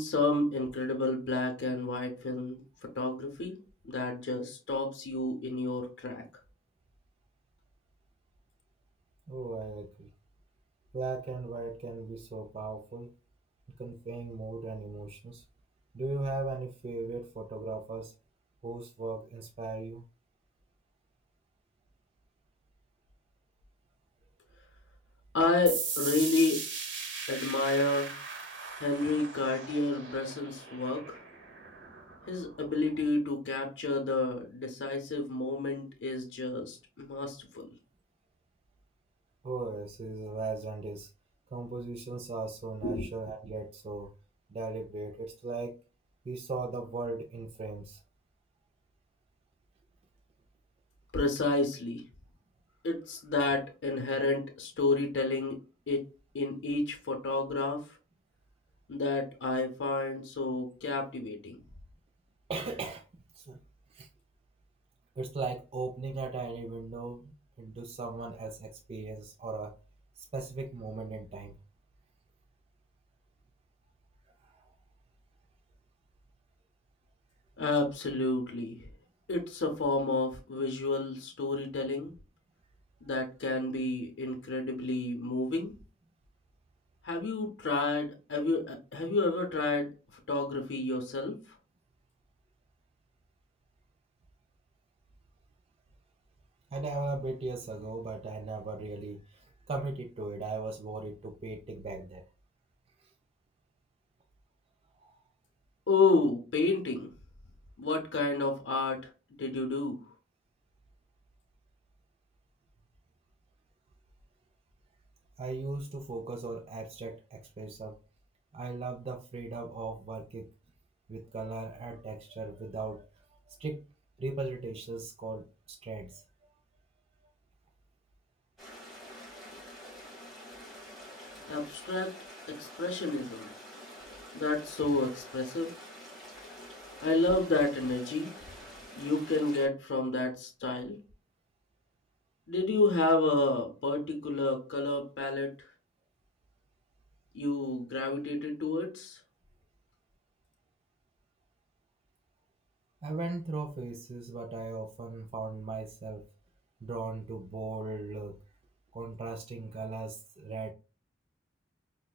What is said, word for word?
Some incredible black and white film photography that just stops you in your track. Oh, I agree. Black and white can be so powerful in conveying mood and emotions. Do you have any favorite photographers whose work inspire you? I really admire Henry Cartier-Bresson's work. His ability to capture the decisive moment is just masterful. Oh, yes, he is a legend. His compositions are so natural and yet so deliberate. It's like he saw the world in frames. Precisely. It's that inherent storytelling it in each photograph that I find so captivating. So it's like opening a tiny window into someone else's experience or a specific moment in time. Absolutely. It's a form of visual storytelling that can be incredibly moving. Have you tried have you have you ever tried photography yourself? I dabbled a bit years ago, but I never really committed to it. I was worried too painting back then. Oh, painting. What kind of art did you do? I used to focus on abstract expression. I love the freedom of working with color and texture without strict representations called strands. Abstract expressionism. That's so expressive. I love that energy you can get from that style. Did you have a particular color palette you gravitated towards? I went through phases, but I often found myself drawn to bold, uh, contrasting colors, red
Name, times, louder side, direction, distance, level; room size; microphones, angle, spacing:
voice 1, 0.0-2.6 2.9-3.6 3.9-6.2 25.3-26.6 27.3-28.1 28.8-31.2 32.3-37.7 42.8-43.1 51.1-52.0 52.8-56.0 56.3-57.8 58.9-61.6 77.6-78.8 79.3-82.1 83.0-85.7 87.0-89.9 90.3-91.4 105.9-107.1 107.8-109.1 109.4-110.0 131.5-132.1 132.5-133.5 134.3-135.7 137.0-138.3 139.0-141.0 142.5-145.7 147.3-149.2, left 2 dB, 80° left, 0.6 m, -30 dB
voice 2, 9.3-10.1 10.9-13.1 13.8-15.4 15.9-18.1 18.6-20.1 39.4-41.1 41.5-44.1 44.5-45.8 46.3-48.0 62.5-63.1 63.3-63.6 63.9-64.1 65.2-69.7 70.2-71.6 74.4-74.7 96.7-102.2 103.0-103.1 105.0-105.2 115.4-118.0 118.5-120.5 121.1-123.1 123.5-123.8 124.2-126.2 153.0-156.2 156.8-158.4 158.9-160.7, right 3 dB, 35° right, 0.3 m, -38 dB
sound 1, 25.7-33.0, right 5 dB, 75° right, 0.9 m, -39 dB
sound 2, 128.6-139.7, equal, ahead, 1.2 m, -48 dB
5.2 x 2.0 x 2.2 m
head